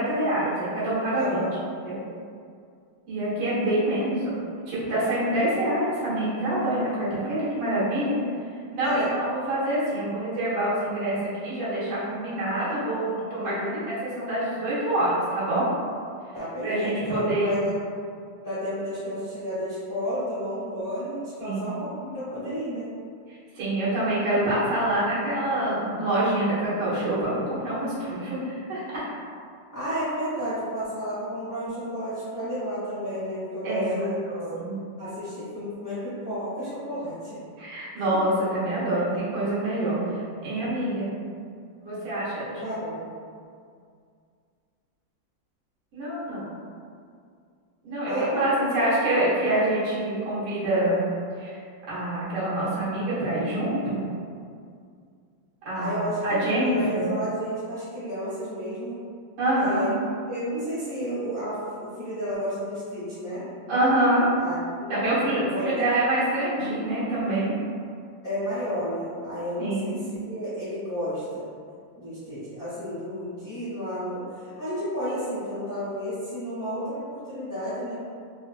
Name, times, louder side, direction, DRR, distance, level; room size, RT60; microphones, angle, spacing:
voice 1, 0.0-1.4 1.9-2.0 3.1-4.3 4.7-8.2 8.7-13.5 13.9-15.7 16.6-17.6 21.4-21.7 23.6-29.0 33.6-34.0 34.2-34.8 37.6-41.1 41.8-42.8 45.9-46.5 47.8-51.0 51.4-51.6 51.9-54.0 55.7-56.0 56.2-57.1 59.4-59.9 63.7-64.3 64.9-67.5 69.6-70.0, right 1 dB, 85° right, -9 dB, 2.0 m, -26 dB
voice 2, 1.2-1.5 8.8-9.1 13.4-13.8 16.3-17.7 18.4-22.9 29.7-34.2 35.0-37.4 38.1-38.2 42.6-43.1 48.1-48.4 55.7-58.9 59.5-59.9 60.3-63.4 64.4-65.0 65.5-65.7 68.2-71.4 72.0-77.9, equal, 60° left, -13 dB, 0.5 m, -32 dB
4.2 x 2.2 x 2.4 m, 2.2 s
omnidirectional pair, 2.4 m